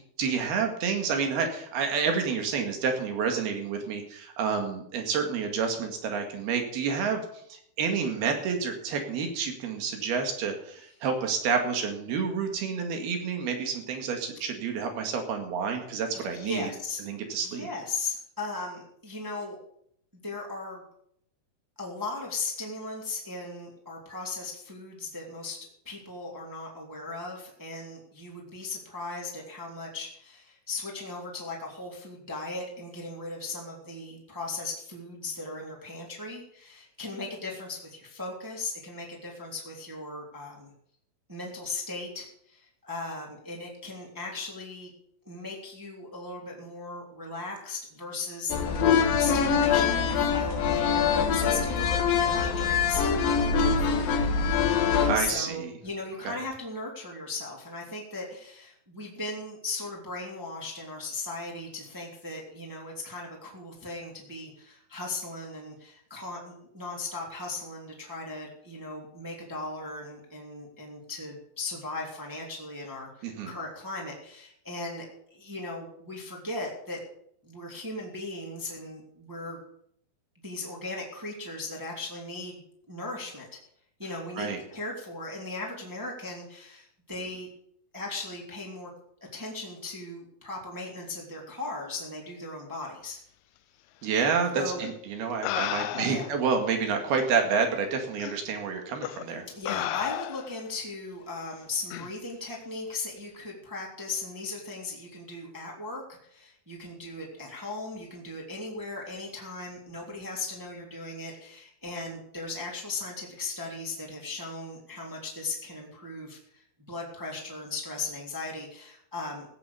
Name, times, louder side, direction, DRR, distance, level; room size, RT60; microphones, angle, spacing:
voice 1, 0.2-7.2 7.5-16.7 17.0-17.7 54.8-55.7 56.3-56.4 73.2-73.5 84.4-84.6 94.0-99.5, right 5 dB, 70° right, 4 dB, 3.9 m, -29 dB
voice 2, 16.1-17.0 17.4-19.6 20.1-20.8 21.8-40.7 41.3-44.9 45.2-53.3 53.6-54.0 55.1-75.0 75.3-77.0 77.4-79.6 80.4-82.6 82.9-83.5 84.0-87.5 87.9-88.9 89.3-93.2 94.5-94.9 96.1-96.3 99.5-119.5, left 3 dB, 5° right, -1 dB, 2.3 m, -37 dB
sound 1, 48.5-55.2, left 6 dB, 65° left, 2.9 m, -24 dB
sound 2, 94.8-94.9 95.4-96.4 97.2-97.3 98.2-98.4 99.0-99.2 99.7-100.6 101.9-102.1, left 14 dB, 85° left, 1.9 m, -32 dB
16.5 x 7.9 x 6.9 m, 0.68 s
omnidirectional pair, 4.6 m